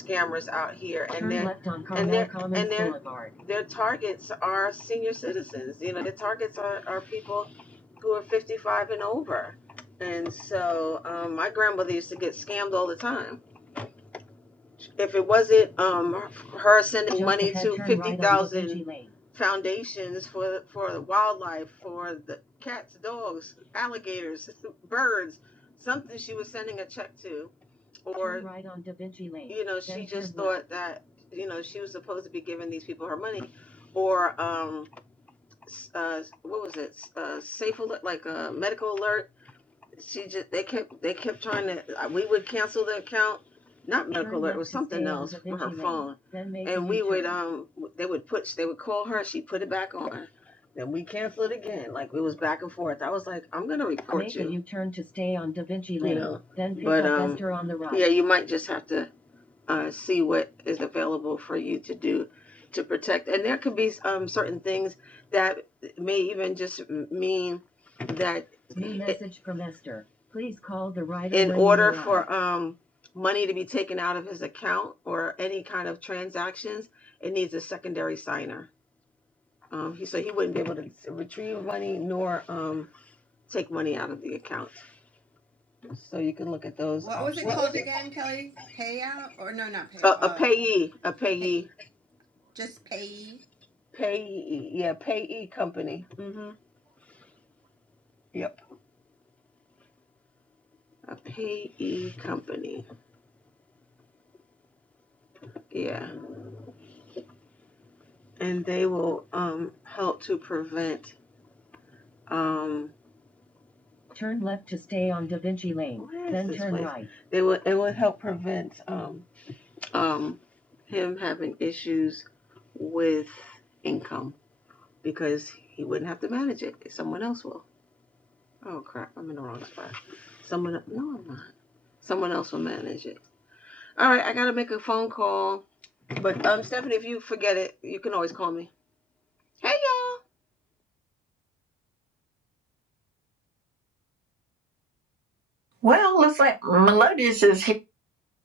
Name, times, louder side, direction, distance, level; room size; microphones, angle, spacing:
voice 1, 0.0-14.2 14.8-25.4 25.8-27.5 28.1-31.0 31.3-34.9 35.7-39.2 40.0-43.4 43.8-50.3 50.8-59.1 59.7-67.6 68.0-68.4 68.7-70.0 70.3-72.7 73.1-76.9 77.2-78.7 79.7-83.0 83.5-85.0 85.8-88.6 90.0-91.7 93.9-96.5 98.3-98.5 101.1-103.0 105.4-107.2 108.4-111.1 112.3-112.9 114.2-120.4 120.9-122.2 122.7-124.3 125.0-127.6 128.6-131.5 132.0-133.1 133.6-135.6 136.1-138.7 139.6-140.2, left 3 dB, 10° left, 0.5 m, -29 dB
voice 2, 87.0-90.4 91.4-91.6 92.5-93.4, right 4 dB, 25° right, 1.0 m, -35 dB
voice 3, 145.8-147.7, right 3 dB, 70° right, 1.1 m, -19 dB
6.3 x 2.4 x 2.9 m
cardioid pair, 110°, 17 cm